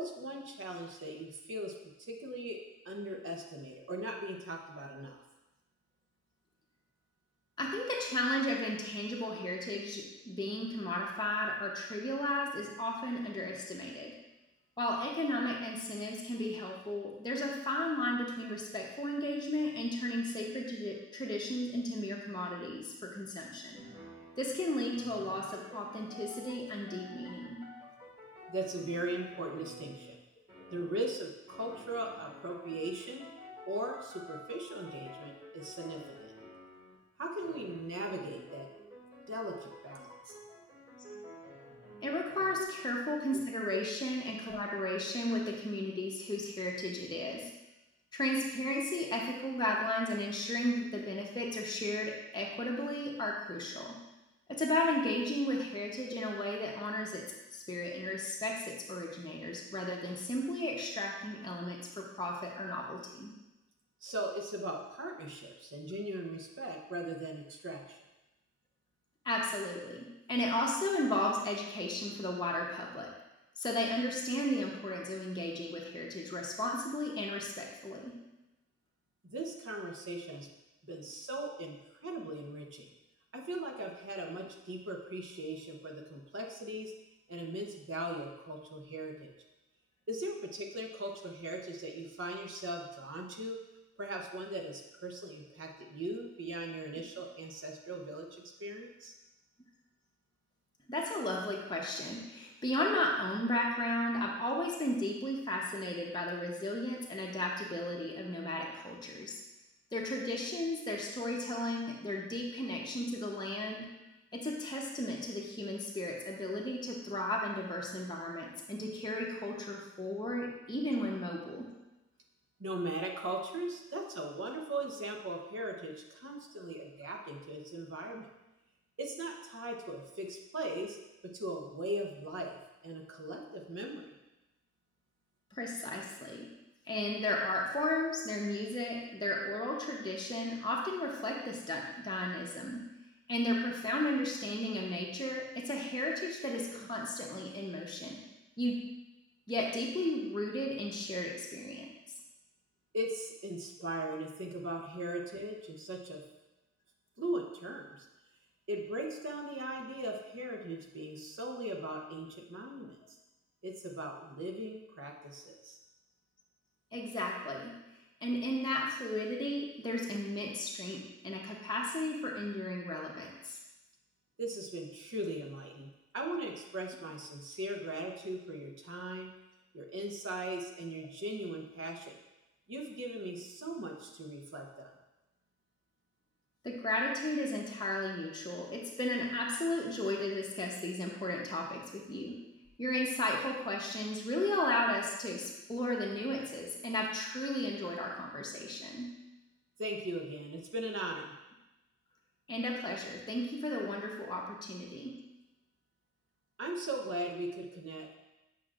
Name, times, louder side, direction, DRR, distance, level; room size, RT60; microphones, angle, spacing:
voice 1, 0.0-2.6 2.8-5.2 28.5-30.2 30.7-33.3 33.7-36.3 37.2-38.7 39.3-40.4 42.5-42.7 64.0-68.0 79.2-80.5 80.8-82.9 83.3-86.9 87.3-89.3 90.1-93.6 94.0-99.1 122.6-128.3 129.0-131.0 131.2-134.1 152.9-156.2 157.2-158.0 158.7-163.0 163.6-165.8 174.4-179.3 179.7-182.2 182.7-184.9 199.8-201.3 206.6-208.1, right 1 dB, 90° right, 2 dB, 0.9 m, -39 dB
voice 2, 7.6-14.1 14.8-23.8 24.4-27.7 30.6-30.7 42.0-47.5 48.1-54.0 54.5-63.3 69.2-73.1 73.6-78.1 100.9-109.4 109.9-113.9 114.3-121.7 135.5-136.5 136.9-142.9 143.3-148.2 148.6-148.8 149.5-151.9 166.9-167.7 168.2-173.6 186.6-192.4 192.8-199.2 202.5-205.1, left 1 dB, 25° left, 0 dB, 0.8 m, -35 dB
sound 1, 23.7-30.2 30.5-31.2 31.5-37.0 37.4-42.6, left 1 dB, 30° right, 2.1 m, -52 dB
8.4 x 5.9 x 2.5 m, 0.97 s
head